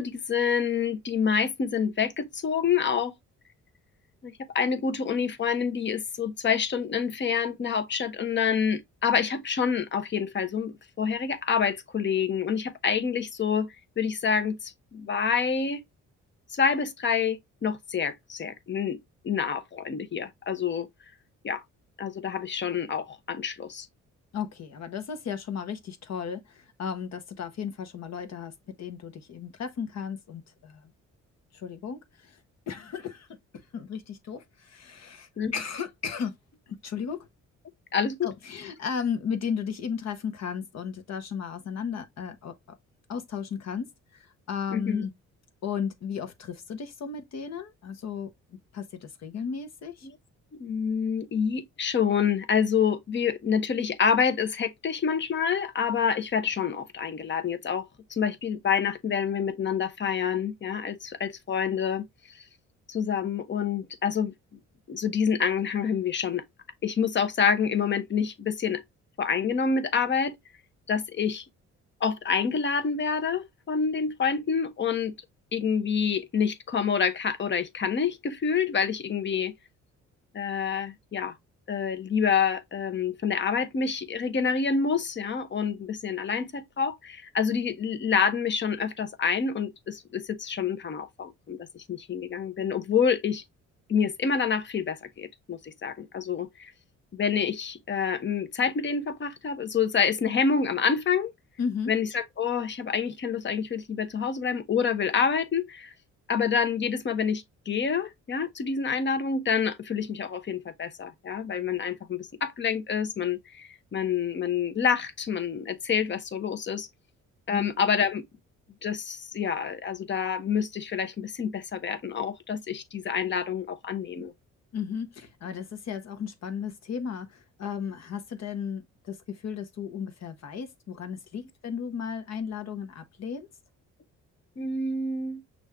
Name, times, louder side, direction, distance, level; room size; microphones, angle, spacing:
voice 1, 0.0-3.1 4.2-13.7 14.0-15.8 16.5-19.0 19.2-20.9 21.4-21.6 22.0-23.9 35.4-35.5 37.9-38.3 44.7-45.0 50.6-62.1 62.9-64.3 64.9-66.4 66.8-68.8 69.2-70.3 70.9-71.4 72.0-75.1 75.5-79.5 80.3-81.3 81.7-93.4 93.9-96.7 97.1-101.3 101.9-105.9 106.3-116.9 117.5-118.2 118.8-124.3 134.6-135.4, left 6 dB, 40° left, 0.8 m, -27 dB
voice 2, 24.3-30.9 31.5-32.4 32.7-33.3 33.7-36.4 36.7-37.3 38.2-42.5 43.1-45.1 45.6-50.1 101.6-101.9 117.5-117.6 124.7-133.5, left 7 dB, 60° left, 1.1 m, -35 dB
6.1 x 2.6 x 3.4 m
cardioid pair, 90°, 30 cm